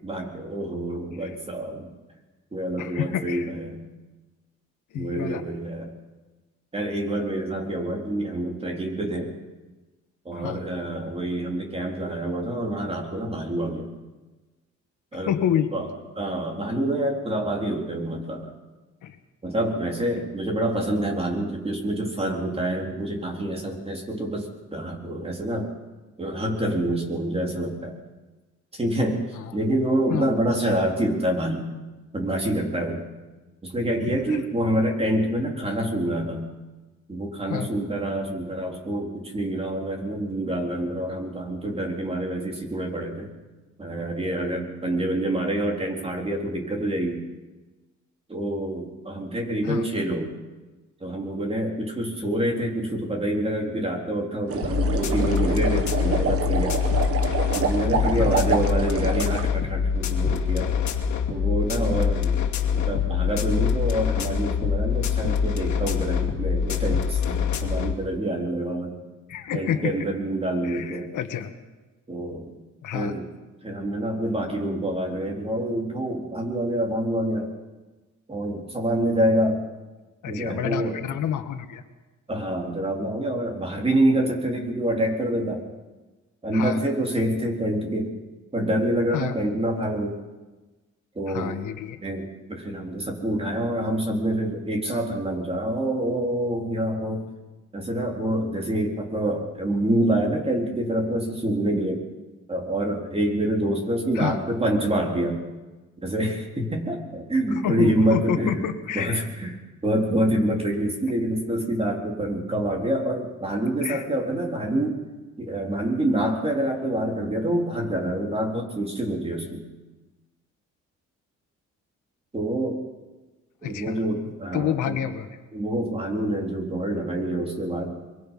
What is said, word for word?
Like, oh, like some, where the one tree, where the and even with Santiago working and trekking with him, or uh, we on the camp, I was not not going to buy you. भालू का यार खुरापाती होते हैं मतलब मतलब वैसे मुझे बड़ा पसंद है भालू क्योंकि उसमें जो फर होता है मुझे काफ़ी ऐसा लगता है इसको तो बस ऐसे ना हक कर लूँ उसको मुझे ऐसा लगता है ठीक है लेकिन वो बड़ा बड़ा शरारती होता है भालू बदमाशी करता है उसने क्या किया कि वो हमारे टेंट में ना खाना सूख रहा था वो खाना सूखता रहा सूखता रहा उसको कुछ नहीं गिरा हुआ मुँह डाल रहा अंदर और हम तो हम तो डर के मारे वैसे इसी कुएं पड़े थे ये अगर पंजे पंजे मारेगा और टेंट फाड़ दिया तो दिक्कत हो जाएगी तो हम थे करीबन छः लोग तो हम लोगों ने कुछ कुछ सो रहे थे कुछ तो पता ही नहीं लगा क्योंकि रात का वक्त था मैंने आवाज़ें आवाज़ें निकाली हाथ खट किया तो वो ना और भागा तो नहीं तो और हमारी उसको लगा नहीं अच्छा उसको देखता हूँ मेरा हमारी तरफ भी आने लगा टेंट के अंदर मुँह डालने लगे अच्छा तो हाँ फिर हमने ना अपने बाकी लोगों को आवाज़ लगाई और उठो भालू आ गया भालू आ गया और सामान ले जाएगा अच्छा बड़ा डरावना माहौल हो गया हाँ डरावना हो गया और बाहर भी नहीं निकल सकते थे क्योंकि वो अटैक कर देता अंदर से तो सेफ थे टेंट के पर डरने लगा था टेंट ना फाड़ तो फिर हमने सबको उठाया और हम सब ने फिर एक साथ हल्ला मचाया ओ ओ क्या हो ऐसे ना वो जैसे अपना मुँह लाया ना टेंट की तरफ से सूखने के लिए और एक मेरे दोस्त ने उसकी लात पे पंच मार दिया जैसे बड़ी हिम्मत बहुत बहुत हिम्मत लगी उसकी लेकिन उसने उसकी लात पे पंच मार दिया और भालू के साथ क्या होता है ना भालू भालू की नाक पे अगर आपने वार कर दिया तो वो भाग जाता है वो नाक बहुत सेंसिटिव होती है उसकी तो वो जो तो वो भाग गया वो भालू ने जो दौड़ लगाई है उसके बाद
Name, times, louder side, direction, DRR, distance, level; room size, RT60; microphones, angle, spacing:
voice 1, 0.0-1.9 2.5-3.8 4.9-5.9 6.7-9.4 10.3-13.9 15.1-15.9 16.2-18.5 19.4-25.7 26.2-28.0 28.7-31.7 32.1-33.0 33.6-36.5 37.1-43.3 43.8-47.2 48.3-50.3 51.0-56.8 57.5-60.7 61.3-62.4 62.7-69.0 69.5-71.1 72.1-72.5 72.9-73.3 73.6-77.5 78.3-79.6 80.3-81.1 82.3-85.6 86.4-88.1 88.5-90.2 91.2-91.6 92.0-97.3 97.7-102.0 102.5-105.4 106.0-108.6 108.9-115.0 115.4-119.6 122.3-122.8 123.6-125.0 125.5-128.0, right 1 dB, 20° right, 1 dB, 3.9 m, -27 dB
voice 2, 2.8-3.5 4.9-5.4 10.3-10.6 15.1-15.7 19.0-19.2 29.3-29.5 30.1-30.3 34.1-34.4 37.5-37.7 49.6-49.9 58.2-58.4 69.3-69.9 70.6-71.5 72.8-73.1 80.2-81.8 86.5-86.8 89.1-89.3 91.3-92.0 104.2-104.4 107.6-109.2 113.8-114.0 123.6-124.0 124.5-125.3, left 9 dB, 85° left, 7 dB, 1.7 m, -29 dB
sound 1, 54.5-59.5, right 6 dB, 50° right, 1.7 m, -27 dB
sound 2, 54.6-67.9, left 7 dB, 70° left, 2.4 m, -24 dB
23.5 x 23.5 x 5.6 m, 1.2 s
cardioid pair, 145°, 30 cm